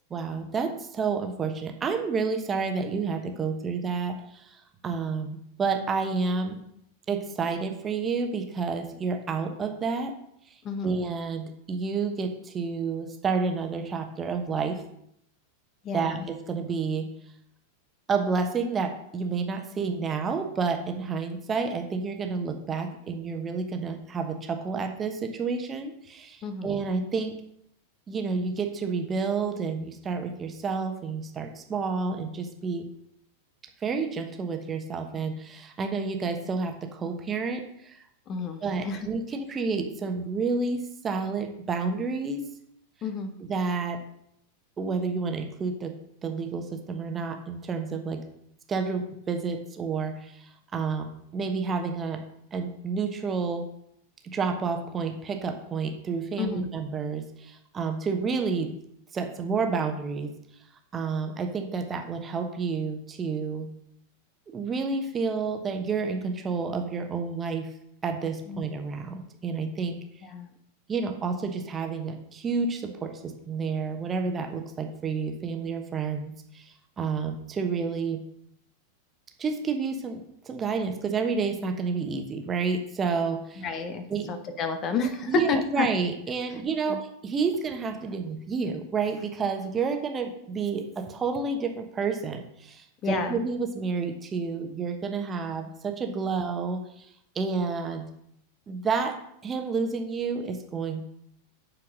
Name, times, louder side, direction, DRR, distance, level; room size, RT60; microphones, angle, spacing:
voice 1, 0.1-6.6 7.1-10.1 10.8-14.8 15.9-17.1 18.1-27.3 28.1-32.9 33.8-38.0 38.6-42.5 43.4-44.0 44.8-45.9 46.2-48.2 48.7-52.2 52.5-53.6 54.3-58.7 59.1-60.3 60.9-63.7 64.5-67.7 68.0-70.0 70.9-78.2 79.4-83.6 84.1-84.3 85.3-97.1 97.3-98.1 98.7-101.0, right 5 dB, 20° right, 5 dB, 1.2 m, -30 dB
voice 2, 10.6-11.0 15.8-16.3 26.4-26.7 38.3-39.1 43.0-43.3 56.4-56.7 68.5-68.6 70.2-70.5 83.6-85.9 86.9-87.0 93.0-93.4, left 4 dB, 30° left, 8 dB, 1.0 m, -30 dB
9.5 x 4.7 x 6.6 m, 0.72 s
figure-of-eight pair, 90°, 0 cm